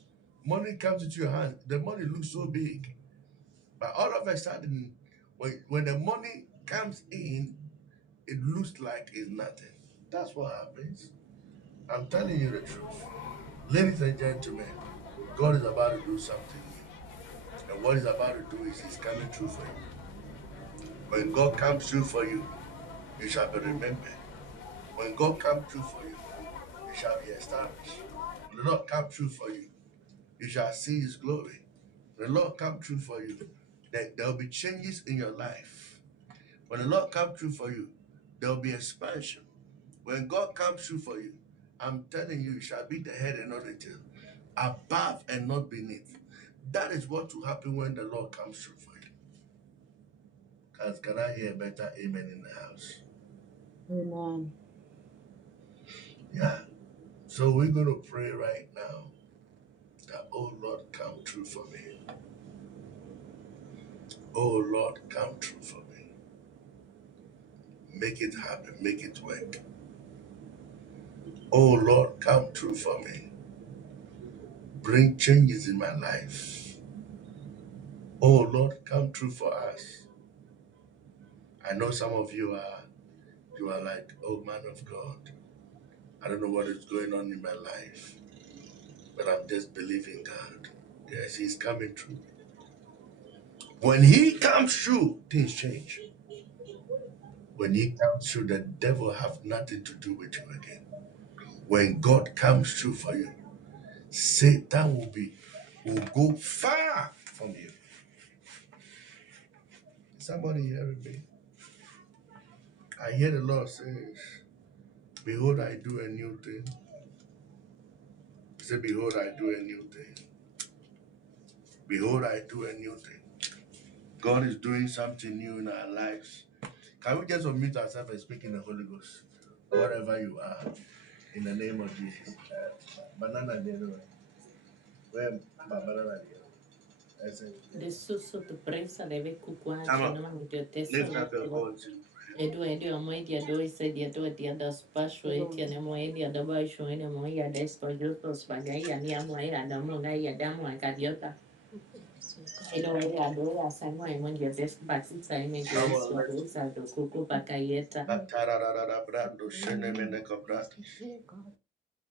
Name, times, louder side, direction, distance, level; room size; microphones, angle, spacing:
voice 1, 0.4-2.9 3.8-4.9 5.4-7.7 8.3-9.7 10.1-11.1 11.4-16.9 17.7-26.2 26.9-28.0 28.5-29.7 30.4-31.6 32.2-33.5 33.9-36.0 36.3-37.9 38.4-39.4 40.0-41.3 41.8-49.1 50.7-53.4 54.9-59.1 60.1-80.5 81.2-81.3 81.6-82.9 83.3-109.5 109.7-109.8 110.2-111.2 111.6-112.0 112.3-112.6 113.0-114.4 115.1-117.1 118.6-120.3 120.6-120.7 121.9-129.2 129.7-134.1 134.4-134.6 135.1-136.5 137.2-137.8 139.8-140.1 140.9-142.5 143.4-143.6 148.8-148.9 151.9-152.0 152.6-153.0 155.6-156.3 158.1-161.0, right 7 dB, 70° right, 0.5 m, -31 dB
sound 1, 12.1-28.5, left 4 dB, 75° left, 0.6 m, -45 dB
voice 2, 23.3-23.8 53.9-54.5 145.2-145.7 151.7-152.8 157.3-157.4 158.1-158.3 159.5-160.2 160.5-160.7 161.0-161.6, right 2 dB, 5° right, 0.3 m, -39 dB
voice 3, 137.7-139.4 139.6-141.2 141.5-141.6 142.3-151.3 152.7-158.0, right 1 dB, 35° right, 0.9 m, -34 dB
2.3 x 2.3 x 2.4 m
cardioid pair, 90°, 20 cm